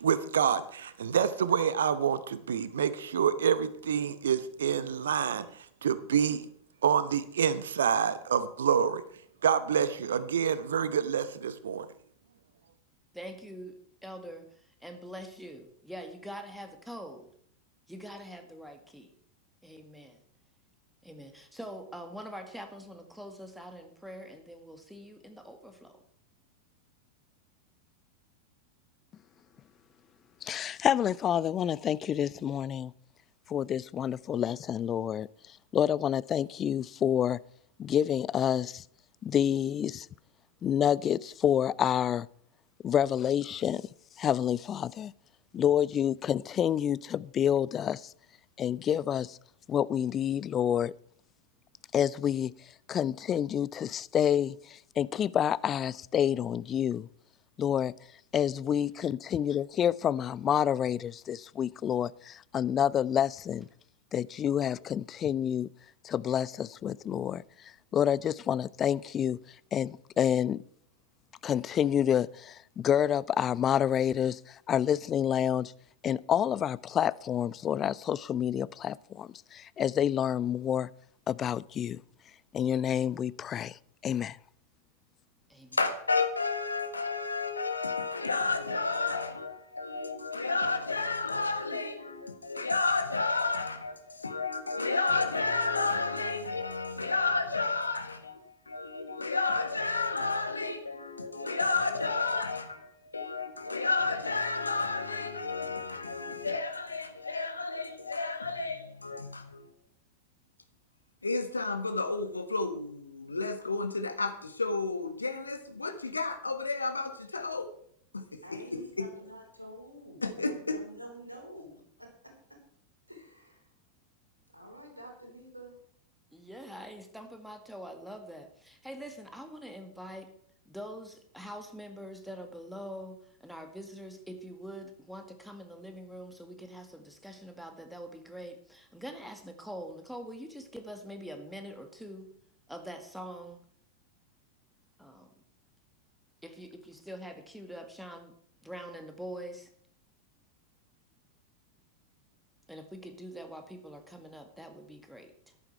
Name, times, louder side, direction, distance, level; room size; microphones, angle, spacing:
voice 1, 0.0-5.5 5.8-6.4 6.8-9.0 9.4-11.9, right 8 dB, 65° right, 0.8 m, -27 dB
voice 2, 13.1-17.3 17.9-19.1 19.6-20.2 21.0-26.0 85.5-85.8 126.3-130.3 130.7-142.3 142.7-143.6 145.0-145.3 146.4-148.3 148.6-149.7 152.7-155.5, equal, ahead, 1.9 m, -44 dB
voice 3, 30.4-32.9 33.5-35.3 35.7-37.4 37.8-38.8 39.2-40.1 40.6-42.3 42.8-43.8 44.2-45.1 45.5-48.1 48.6-49.4 49.7-50.9 51.9-52.5 52.9-57.1 57.6-57.9 58.3-63.7 64.1-65.7 66.0-67.4 67.9-69.4 69.7-70.6 71.4-75.7 76.0-80.9 81.3-82.0 82.5-84.4, left 9 dB, 25° left, 0.4 m, -28 dB
voice 4, 85.7-109.7 111.2-117.7 118.1-119.1 120.2-120.8, left 3 dB, 80° left, 1.4 m, -31 dB
voice 5, 118.4-122.6 123.1-123.7 124.5-125.8, equal, 85° right, 3.8 m, -48 dB
13.5 x 11.5 x 4.6 m
figure-of-eight pair, 90°, 0 cm